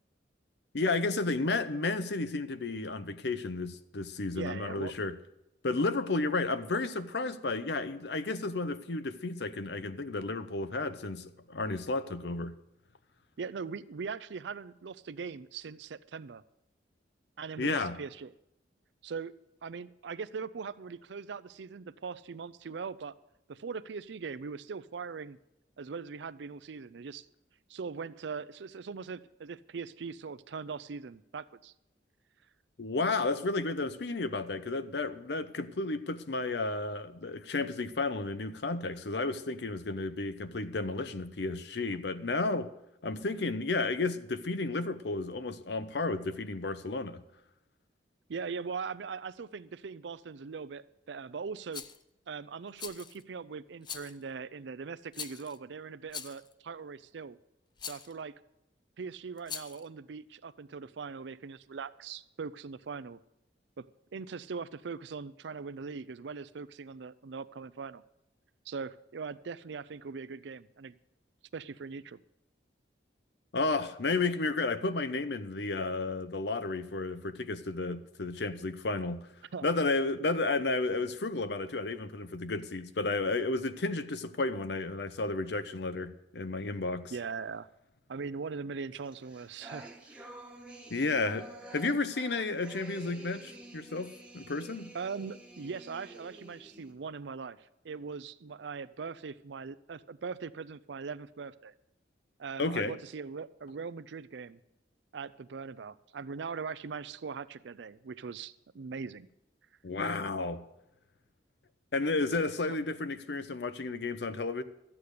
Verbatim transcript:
Yeah, I guess the thing, Man, Man City seemed to be on vacation this this season. Yeah, I'm not yeah. really Well, sure, but Liverpool, you're right. I'm very surprised by. Yeah, I guess that's one of the few defeats I can I can think that Liverpool have had since Arne Slot took over. yeah, no, we we actually hadn't lost a game since September, and then we lost to Yeah, P S G. So, I mean, I guess Liverpool haven't really closed out the season the past few months too well, but before the P S G game, we were still firing as well as we had been all season. It just sort of went to, it's, it's almost as if, as if P S G sort of turned our season backwards. wow, that's really great that I'm speaking to you about that because that, that that completely puts my uh, the Champions League final in a new context. Because I was thinking it was going to be a complete demolition of P S G, but now I'm thinking, yeah, I guess defeating Liverpool is almost on par with defeating Barcelona. Yeah, yeah. Well, I mean, I, I still think defeating Barcelona's a little bit better, but also, um, I'm not sure if you're keeping up with Inter in their in their domestic league as well, but they're in a bit of a title race still. So I feel like P S G right now are on the beach up until the final. They can just relax, focus on the final. But Inter still have to focus on trying to win the league as well as focusing on the on the upcoming final. So, you know, definitely, I think it will be a good game, and a, especially for a neutral. Oh, now you're making me regret. I put my name in the uh, the lottery for for tickets to the to the Champions League final. Not that I, not that, and I, I was frugal about it too. I didn't even put in for the good seats, but I, I it was a tinge of disappointment when I when I saw the rejection letter in my inbox. Yeah, I mean, one in a million chance almost. Yeah. Have you ever seen a, a Champions League match yourself in person? Um, yes, I actually, I've actually managed to see one in my life. It was my birthday for my a birthday present for my eleventh birthday. Um, I got to Okay. see a, Re- a Real Madrid game at the Bernabeu, and Ronaldo actually managed to score a hat trick that day, which was amazing. Wow. And is that a slightly different experience than watching the games on television?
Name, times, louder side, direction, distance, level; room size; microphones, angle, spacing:
voice 1, 0.7-5.1 5.6-12.6 17.6-18.0 32.8-42.7 43.0-47.2 73.5-79.3 79.6-87.1 90.9-91.5 91.7-94.9 102.6-102.9 109.8-110.6 111.9-114.6, left 3 dB, 65° left, 0.7 m, -32 dB
voice 2, 4.3-4.9 13.4-16.4 17.4-18.3 19.0-19.3 19.6-23.2 23.5-25.4 25.8-27.3 27.7-31.7 48.3-51.9 52.3-57.4 57.8-58.3 59.0-63.2 63.8-63.9 64.1-68.0 68.7-70.9 71.5-72.2 79.5-79.7 87.1-87.7 88.1-90.3 94.9-101.7 102.4-104.6 105.1-109.3 112.7-112.8, right 5 dB, 75° right, 0.5 m, -41 dB
Rattle, 51.7-52.0 52.8-53.2 53.8-54.2 55.1-55.6 56.1-56.5 57.8-58.1 59.4-59.9, left 7 dB, 25° left, 0.4 m, -42 dB
sound 1, 89.0-96.9, right 1 dB, 5° right, 1.3 m, -49 dB
13.0 x 8.6 x 6.6 m
head